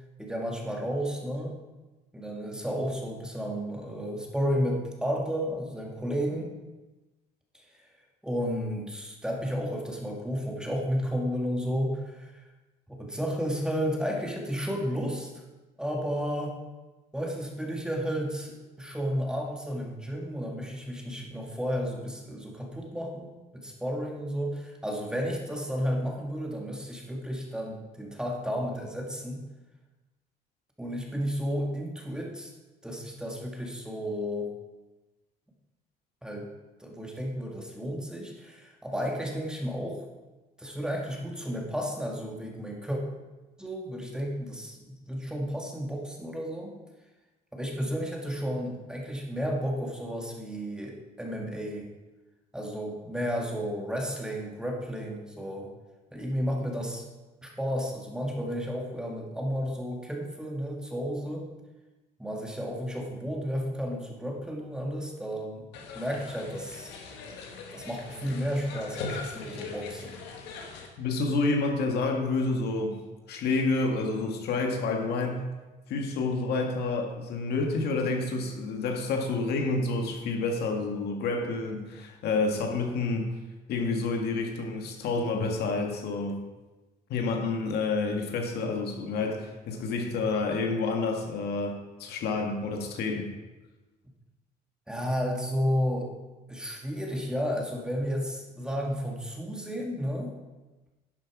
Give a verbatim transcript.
geht ja manchmal raus, ne? Und dann ist er auch so ein bisschen am äh, Sparring mit Arthur, also seinem Kollegen. Und der hat mich auch öfters mal gerufen, ob ich auch mitkommen will und so. Aber die Sache ist halt, eigentlich hätte ich schon Lust, aber meistens bin ich ja halt schon abends dann im Gym und dann möchte ich mich nicht noch vorher so, bis, so kaputt machen mit Sparring und so. Also wenn ich das dann halt machen würde, dann müsste ich wirklich dann den Tag damit ersetzen. Und ich bin nicht so into it, dass ich das wirklich so halt, wo ich denken würde, das lohnt sich. Aber eigentlich denke ich mir auch, das würde eigentlich gut zu mir passen, also wegen meinem Körper. So würde ich denken, das wird schon passen, Boxen oder so. Aber ich persönlich hätte schon eigentlich mehr Bock auf sowas wie M M A. Also mehr so Wrestling, Grappling, so. Weil irgendwie macht mir das Spaß. Also manchmal, wenn ich auch ja, mit Ammar so kämpfe, ne, zu Hause, wo man sich ja auch wirklich auf den Boden werfen kann und zu grappeln und alles, da merke ich halt, dass das macht viel mehr Spaß als nur so Boxen. Bist du so jemand, der sagen würde, so Schläge, also so Strikes allgemein, Füße und so weiter sind nötig oder denkst du, es- sagst, sagst du, Ring und so ist viel besser, also so Grappeln, äh, Submitten, irgendwie so in die Richtung ist tausendmal besser als so jemanden äh, in die Fresse, also so halt ins Gesicht oder irgendwo anders äh, zu schlagen oder zu treten. Ja, also schwierig, ja. Also wenn wir jetzt sagen vom Zusehen, ne?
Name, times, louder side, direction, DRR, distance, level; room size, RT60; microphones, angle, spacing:
voice 1, 0.2-1.6 2.1-6.5 7.5-7.7 8.2-12.4 12.9-15.3 15.8-16.6 17.1-29.4 30.8-32.5 32.8-34.5 36.2-36.5 36.8-40.1 40.6-43.0 43.6-46.8 47.5-51.9 52.5-55.7 56.1-57.0 57.4-61.5 62.2-65.7 65.9-66.9 67.7-70.1 94.9-96.1 96.5-100.4, equal, 5° right, 0 dB, 2.0 m, -32 dB
sound 1, 65.7-70.9, left 4 dB, 90° left, 1.7 m, -40 dB
voice 2, 71.0-73.0 73.3-75.5 75.9-83.3 83.7-86.5 87.1-93.3, left 3 dB, 75° left, 3 dB, 1.7 m, -29 dB
11.5 x 7.9 x 4.8 m, 1.1 s
cardioid pair, 110°, 17 cm